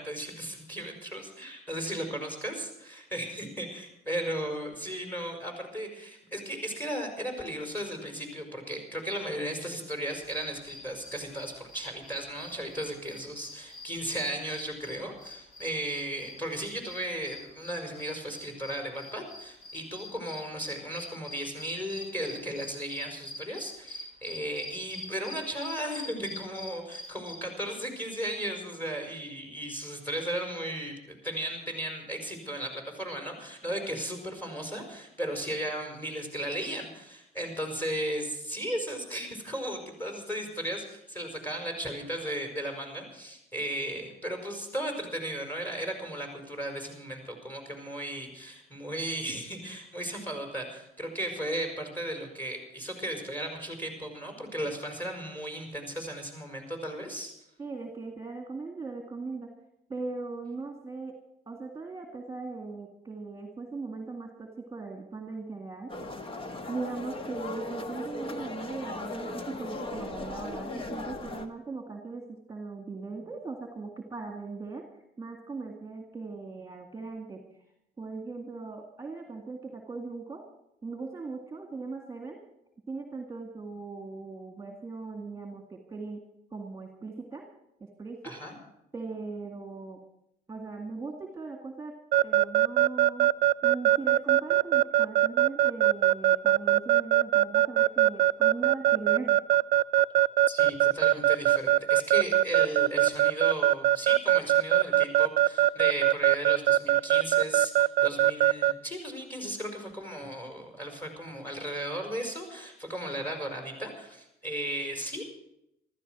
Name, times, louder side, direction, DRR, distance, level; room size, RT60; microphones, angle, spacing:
voice 1, 0.0-57.3 88.2-88.6 100.5-115.2, right 1 dB, 10° left, 3 dB, 4.9 m, -36 dB
sound 1, 10.1-27.4, left 1 dB, 55° left, 5.0 m, -45 dB
voice 2, 57.6-59.5 59.9-61.1 61.5-65.9 66.7-74.8 75.2-77.4 78.0-80.4 80.8-82.4 82.9-86.2 86.5-87.4 88.0-88.3 88.9-90.0 90.5-91.9 92.2-93.3 93.6-99.4, right 3 dB, 15° right, 3 dB, 2.1 m, -39 dB
sound 2, 65.9-71.5, left 2 dB, 30° left, 1.6 m, -37 dB
Keyboard (musical) / Alarm, 92.1-108.7, right 13 dB, 60° right, 0.5 m, -21 dB
14.5 x 14.0 x 6.3 m, 0.80 s
cardioid pair, 110°, 17 cm